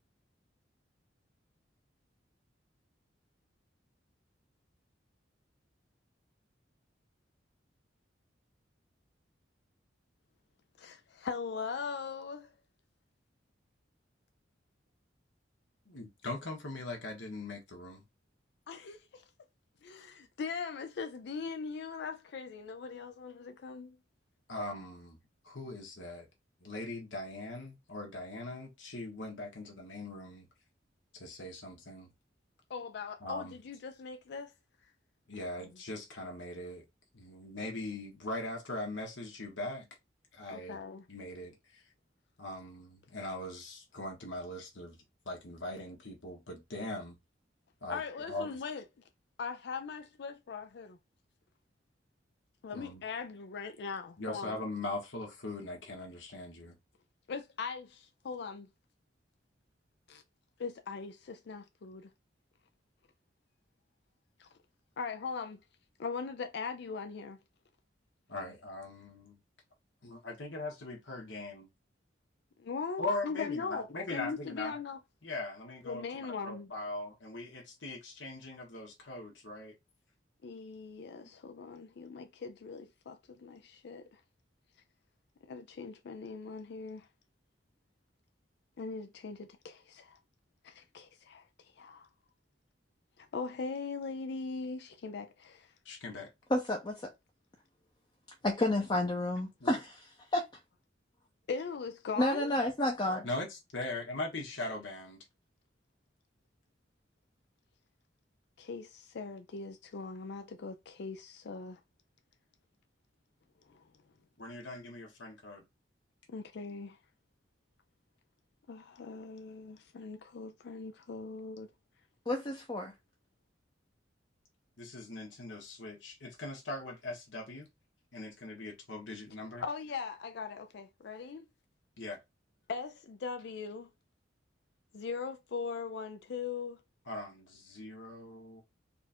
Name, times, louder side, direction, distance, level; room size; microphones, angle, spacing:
voice 1, 10.8-12.5 18.7-19.2 19.8-24.0 32.7-34.5 40.5-41.0 47.9-48.8 49.4-51.0 52.6-54.6 57.3-58.7 60.1-60.2 60.6-62.1 64.4-64.5 65.0-65.6 66.0-67.4 72.6-75.0 75.8-76.7 80.4-84.2 85.5-87.1 88.8-90.2 90.6-92.1 93.2-95.7 101.5-102.5 108.6-111.8 113.6-113.9 116.3-117.0 118.7-121.7 129.6-131.5 132.7-133.9 134.9-136.8, left 5 dB, 65° left, 0.4 m, -40 dB
voice 2, 15.9-18.0 24.5-25.2 25.4-26.3 26.6-30.5 31.1-32.1 33.2-33.5 35.3-36.8 37.1-39.9 40.3-40.8 41.1-41.8 42.4-47.2 47.8-48.0 48.3-48.5 52.7-53.0 54.2-56.8 68.3-69.4 70.0-71.7 73.0-74.8 75.2-79.7 95.8-96.3 99.6-99.8 103.2-105.2 114.4-115.6 124.8-127.7 128.1-129.6 132.0-132.2 137.1-138.6, left 2 dB, 80° left, 1.4 m, -41 dB
voice 3, 96.5-97.1 98.4-100.4 102.2-103.3 122.3-122.9, left 1 dB, 25° left, 0.6 m, -31 dB
4.3 x 2.4 x 4.3 m
head